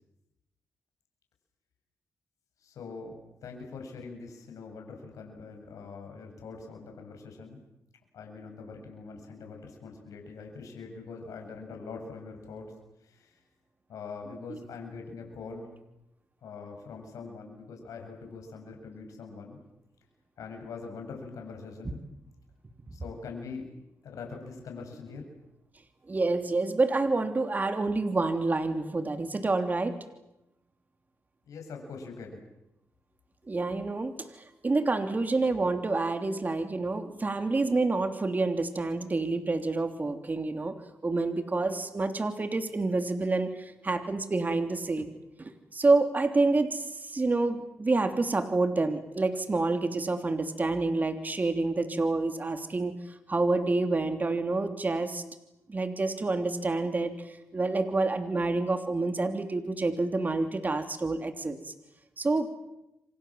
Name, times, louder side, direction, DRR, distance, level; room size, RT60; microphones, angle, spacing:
voice 1, 2.6-7.6 8.1-12.7 13.0-13.4 13.9-15.7 16.4-19.6 20.4-22.0 22.9-23.7 24.0-25.3 31.5-32.4, left 4 dB, 80° left, 2 dB, 7.5 m, -43 dB
voice 2, 26.1-30.0 33.5-40.7 41.0-45.1 45.4-53.0 53.3-55.2 55.7-61.7 62.2-62.5, right 3 dB, 30° right, 7 dB, 3.2 m, -28 dB
29.0 x 25.5 x 7.5 m, 0.91 s
cardioid pair, 70°, 6 cm